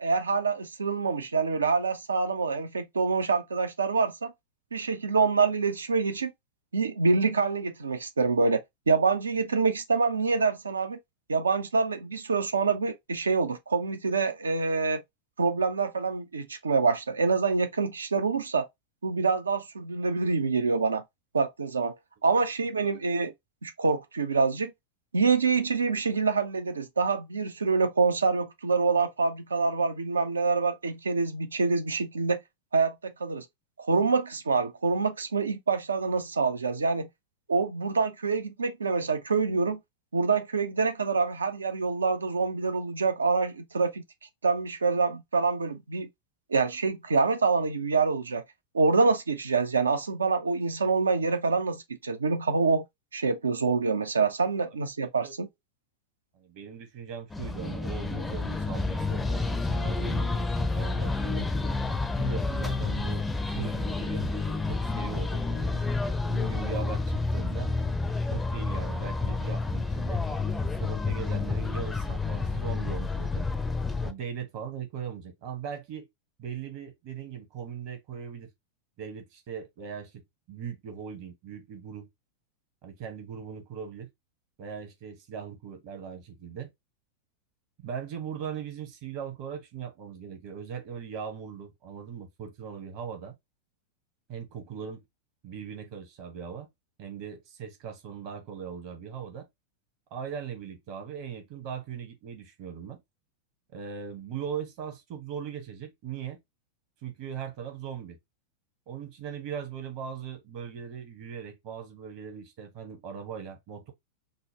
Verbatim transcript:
eğer hala ısırılmamış, yani öyle hala sağlam olan, enfekte olmamış arkadaşlar varsa bir şekilde onlarla iletişime geçip bir birlik haline getirmek isterim böyle. Yabancıyı getirmek istemem. Niye dersen abi, yabancılarla bir süre sonra bir şey olur. Community'de e, problemler falan e, çıkmaya başlar. En azından yakın kişiler olursa bu biraz daha sürdürülebilir gibi geliyor bana baktığın zaman. Ama şey benim e, korkutuyor birazcık. Yiyeceği içeceği bir şekilde hallederiz. Daha bir sürü öyle konserve kutuları olan fabrikalar var, bilmem neler var. Ekeriz, biçeriz, bir şekilde hayatta kalırız. Korunma kısmı abi. Korunma kısmını ilk başlarda nasıl sağlayacağız? Yani o buradan köye gitmek bile, mesela köy diyorum. Buradan köye gidene kadar abi her yer yollarda zombiler olacak. Araç, trafik kilitlenmiş falan, falan böyle bir yani şey kıyamet alanı gibi bir yer olacak. Orada nasıl geçeceğiz? Yani asıl bana o insan olmayan yere falan nasıl geçeceğiz? Benim kafam o şey yapıyor, zorluyor mesela. Sen ne, nasıl yaparsın? Yani benim düşüncem şuydu. Devlet falan koyamayacak. Ama belki belli bir, dediğin gibi komünde koyabilir. Devlet işte veya işte büyük bir holding, büyük bir grup. Hani kendi grubunu kurabilir. Veya işte silahlı kuvvetler de aynı şekilde. Bence burada hani bizim sivil halk olarak şunu yapmamız gerekiyor. Özellikle böyle yağmurlu, anladın mı? Fırtınalı bir havada hem kokuların birbirine karışacağı bir hava hem de ses kasmanın daha kolay olacağı bir havada ailenle birlikte abi en yakın dağ köyüne gitmeyi düşünüyorum ben. Ee, bu yol esnası çok zorlu geçecek. Niye? Çünkü her taraf zombi. Onun için hani biraz böyle bazı bölgeleri yürüyerek, bazı bölgeleri işte efendim arabayla, motor,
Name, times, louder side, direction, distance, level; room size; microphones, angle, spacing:
voice 1, 0.0-4.3 4.7-6.3 6.7-8.6 8.9-11.0 11.3-15.0 15.4-18.7 19.0-21.0 21.3-21.9 22.2-23.3 23.6-24.7 25.1-32.4 32.7-33.5 33.8-37.1 37.5-39.8 40.1-44.0 44.4-46.1 46.5-48.4 48.7-52.8 53.1-55.5, right 4 dB, 75° right, 0.5 m, -26 dB
voice 2, 56.3-61.5 62.2-65.9 66.2-67.7 68.3-70.2 70.8-73.5 74.0-76.1 76.4-78.5 79.0-82.1 82.8-84.1 84.6-86.7 87.8-93.4 94.3-95.0 95.4-96.7 97.0-99.5 100.1-103.0 103.7-106.4 107.0-108.2 108.9-113.9, right 7 dB, 45° right, 1.1 m, -39 dB
sound 1, 57.3-74.1, left 3 dB, 10° left, 0.4 m, -29 dB
3.8 x 2.1 x 2.8 m
figure-of-eight pair, 90°, 0 cm